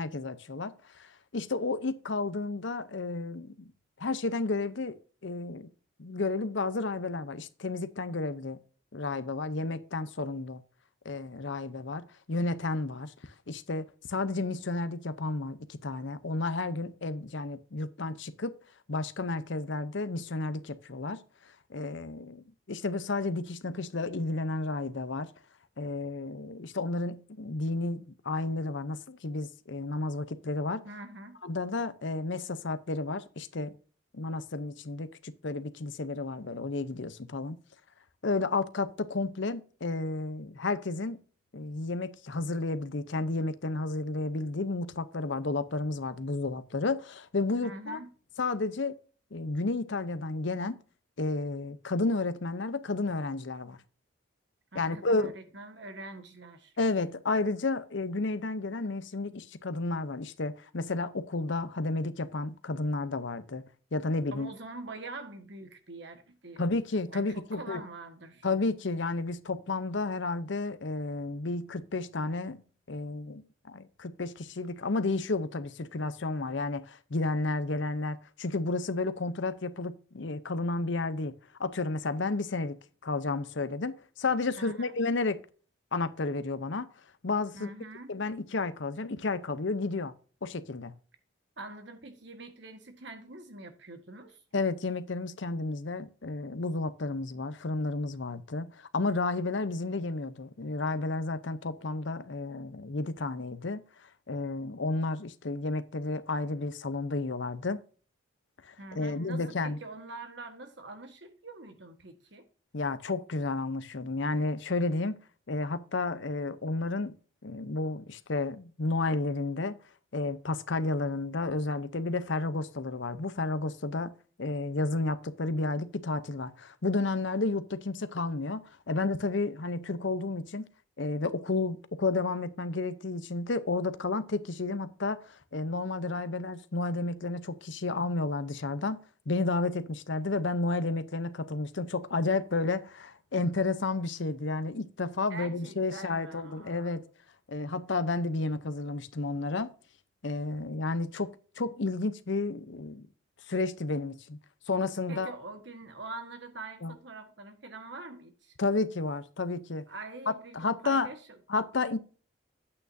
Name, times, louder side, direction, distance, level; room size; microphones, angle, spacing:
voice 1, 0.0-3.7 4.0-5.7 6.0-8.6 8.9-10.6 11.0-18.6 18.9-25.3 25.8-30.8 31.4-33.8 34.1-37.6 38.2-41.2 41.5-48.0 48.4-49.0 49.3-50.8 51.2-53.8 54.7-55.3 56.8-63.6 63.9-64.5 66.6-67.8 68.4-72.6 72.9-81.3 81.6-82.8 83.0-85.4 85.9-86.9 87.2-87.7 88.1-90.1 90.4-91.0 94.5-103.8 104.3-107.8 108.6-109.8 112.7-115.2 115.5-117.2 117.4-119.8 120.1-130.7 131.0-139.0 139.3-147.0 147.5-149.7 150.2-153.1 153.5-154.4 154.7-155.3 156.8-156.9 158.6-159.8 160.5-161.1 161.5-162.0, left 3 dB, 60° left, 0.7 m, -32 dB
voice 2, 30.8-31.4 47.6-48.1 54.7-56.7 64.3-66.6 67.1-68.5 84.6-84.9 87.5-88.1 91.6-94.4 108.8-112.4 145.3-146.9 155.1-158.6 159.9-161.4, right 2 dB, 55° right, 1.4 m, -44 dB
9.2 x 8.7 x 2.7 m
head